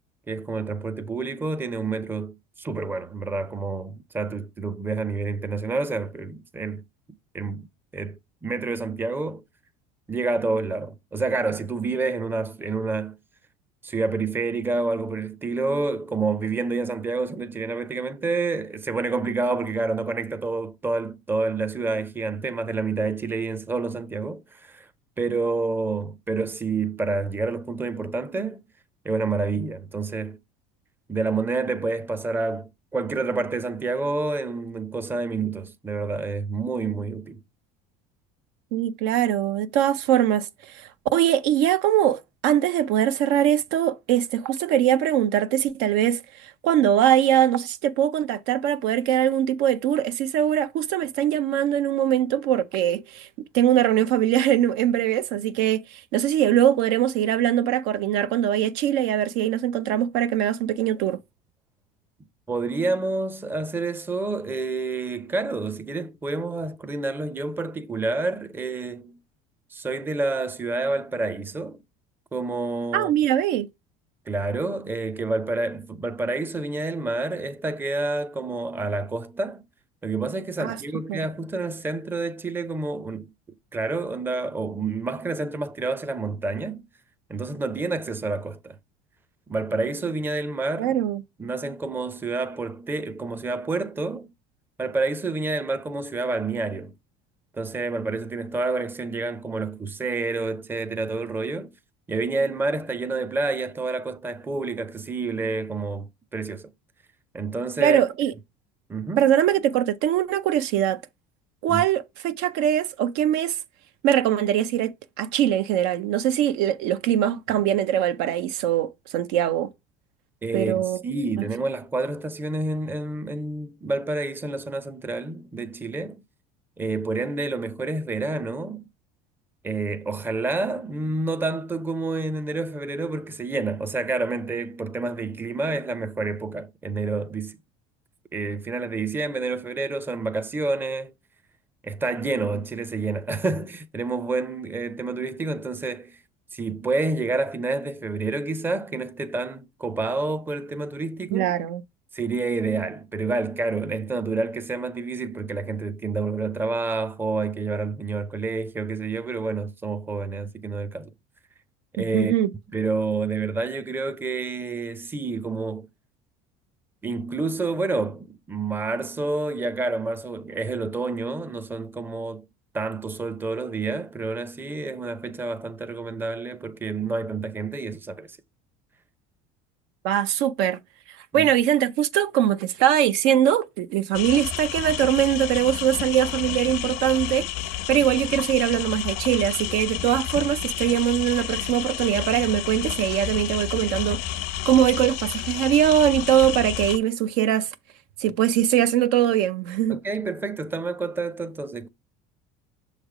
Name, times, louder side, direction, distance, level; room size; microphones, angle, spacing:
voice 1, 0.3-6.8 7.3-7.7 7.9-9.4 10.1-13.1 13.8-24.9 25.2-28.6 29.0-30.4 31.1-37.4 62.5-69.2 69.7-71.8 72.3-73.1 74.3-79.6 80.0-83.3 83.7-86.8 87.3-88.8 89.5-91.0 91.4-94.3 94.8-96.9 97.5-101.7 102.1-106.7 107.3-108.0 108.9-109.3 111.7-111.8 120.4-126.2 126.8-128.8 129.6-137.6 138.3-141.1 141.8-146.2 146.5-151.5 152.1-161.1 161.9-162.3 162.7-165.9 167.0-172.4 172.7-178.4 181.3-181.5 199.9-201.9, right 3 dB, 10° right, 0.6 m, -28 dB
voice 2, 38.7-40.5 40.7-46.2 46.6-53.3 53.5-61.2 72.9-73.7 80.6-80.8 81.1-81.2 90.8-91.2 107.8-108.3 109.2-111.0 111.6-113.6 114.0-119.7 120.5-121.0 151.3-151.8 162.0-162.5 180.0-180.8 181.3-187.5 187.9-194.2 194.7-197.7 198.2-200.0, right 11 dB, 75° right, 0.6 m, -22 dB
sound 1, 184.1-197.0, left 13 dB, 65° left, 0.7 m, -31 dB
6.4 x 3.3 x 4.8 m
cardioid pair, 130°, 18 cm